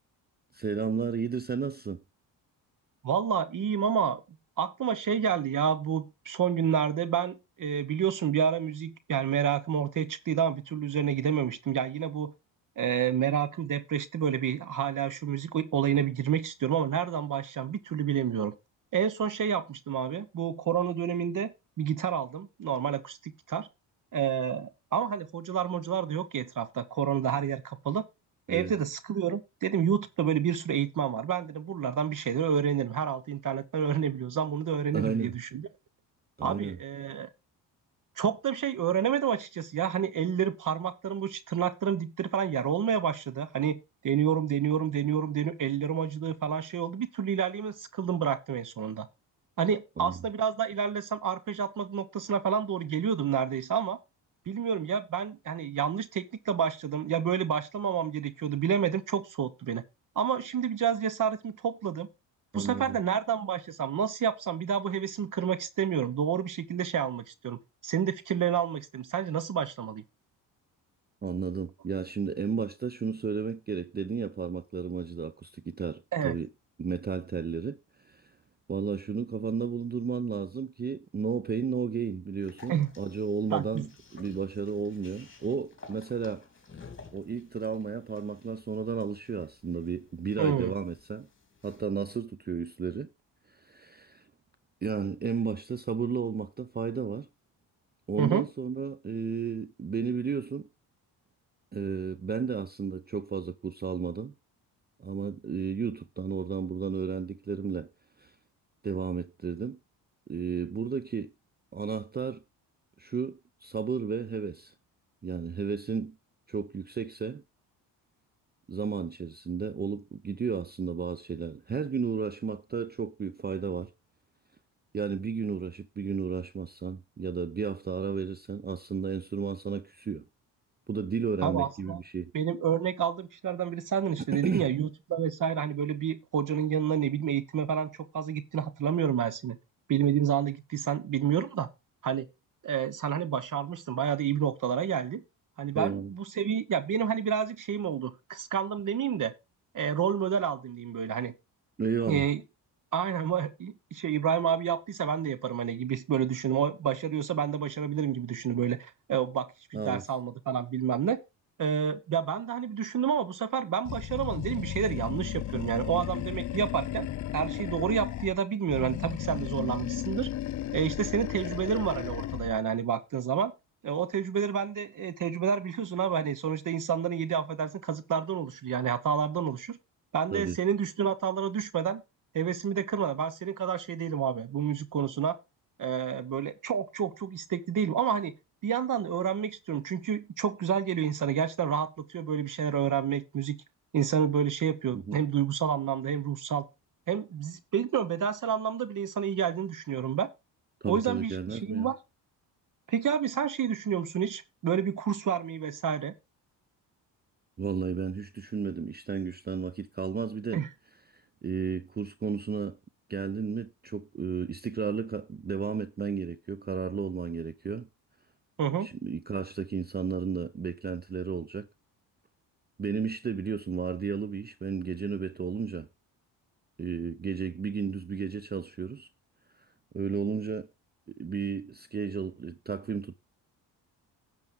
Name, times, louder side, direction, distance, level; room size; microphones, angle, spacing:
voice 1, 0.5-2.0 28.5-28.7 34.9-35.3 36.4-36.8 50.0-50.1 62.5-63.0 71.2-76.5 76.8-77.8 78.0-78.3 78.7-86.4 87.1-91.3 91.6-93.1 93.5-94.2 94.8-97.3 98.1-100.7 101.7-104.3 105.0-107.9 108.2-108.3 108.8-109.8 110.3-111.3 111.7-112.4 113.0-114.7 115.2-116.2 116.5-117.4 118.7-123.9 124.9-130.2 130.9-132.3 134.3-134.6 145.7-146.1 151.8-152.3 159.7-160.0 180.3-180.6 194.9-195.2 200.8-201.9 207.6-210.6 211.1-212.8 213.1-217.9 218.8-221.7 222.8-225.9 226.8-229.1 229.6-229.7 229.9-230.7 231.1-233.1, right 6 dB, 25° right, 0.5 m, -33 dB
voice 2, 3.0-4.2 4.6-12.3 12.8-18.5 18.9-23.7 24.1-28.1 28.5-35.6 36.4-37.3 38.2-43.8 44.0-49.1 49.6-54.0 54.5-59.8 60.2-62.1 62.5-70.0 76.1-76.4 82.7-82.9 83.5-83.8 90.4-90.7 98.2-98.5 131.4-132.0 132.3-139.6 139.9-141.7 142.0-142.3 142.6-145.2 145.6-149.3 149.7-151.3 152.1-152.4 152.9-161.2 161.6-167.1 167.3-170.3 170.7-173.5 173.8-179.8 180.1-182.0 182.3-185.4 185.8-188.3 188.6-193.6 193.9-196.6 197.1-200.3 200.8-202.0 202.9-206.1 210.5-210.7 218.6-218.9, right 8 dB, 45° right, 1.0 m, -29 dB
sound 1, 82.4-91.9, left 4 dB, 30° left, 3.5 m, -54 dB
Animal, 163.8-168.4 168.7-172.6, left 13 dB, 45° left, 0.5 m, -34 dB
11.0 x 7.4 x 3.7 m
supercardioid pair, 80°, 43 cm